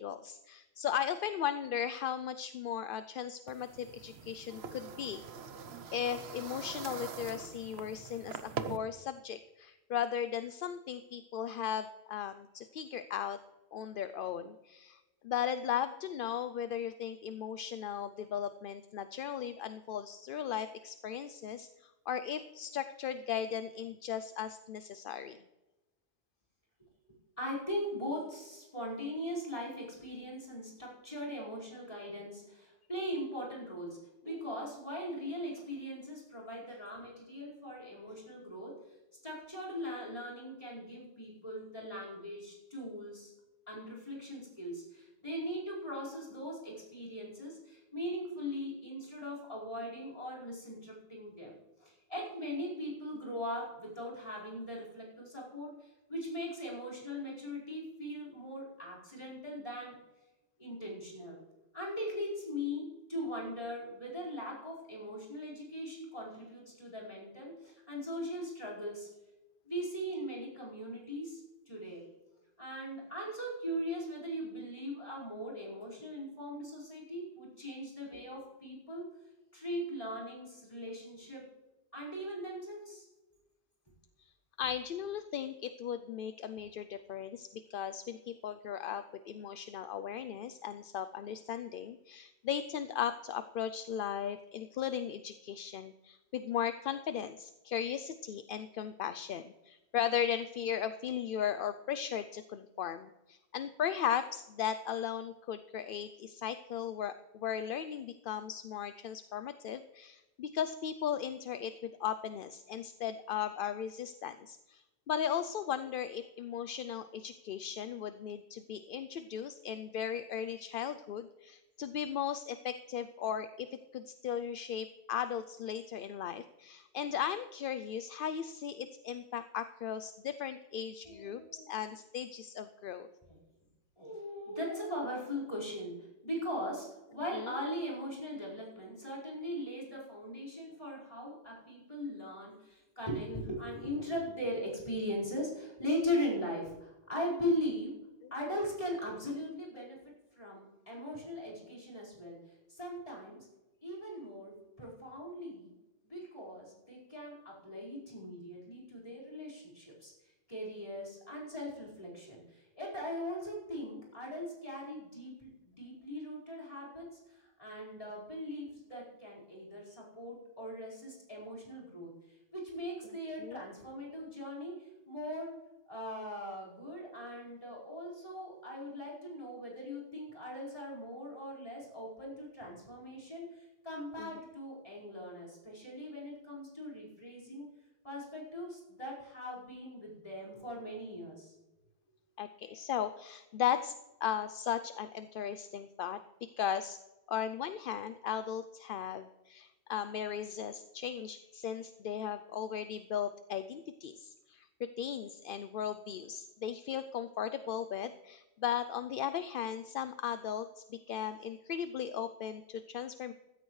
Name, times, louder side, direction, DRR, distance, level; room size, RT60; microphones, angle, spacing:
voice 1, 0.0-5.2 5.9-13.4 13.7-25.4 84.6-123.7 123.9-133.1 137.3-137.5 143.3-143.4 173.4-173.6 184.2-184.3 192.4-193.9 194.2-196.2 196.6-197.0 197.3-213.3, left 9 dB, 65° left, 11 dB, 0.7 m, -37 dB
sound 1, 3.5-8.8, right 6 dB, 75° right, 1.1 m, -43 dB
voice 2, 27.4-38.8 39.2-43.3 43.7-60.0 60.6-61.4 61.7-69.1 69.6-72.1 72.6-79.1 79.5-81.4 81.9-83.1 131.0-131.5 133.3-133.4 134.0-148.0 148.3-150.0 150.3-153.5 153.8-155.7 156.0-160.1 160.5-175.6 175.9-187.6 188.0-191.5, equal, 30° left, -6 dB, 5.0 m, -40 dB
16.0 x 13.5 x 3.2 m, 1.0 s
omnidirectional pair, 1.1 m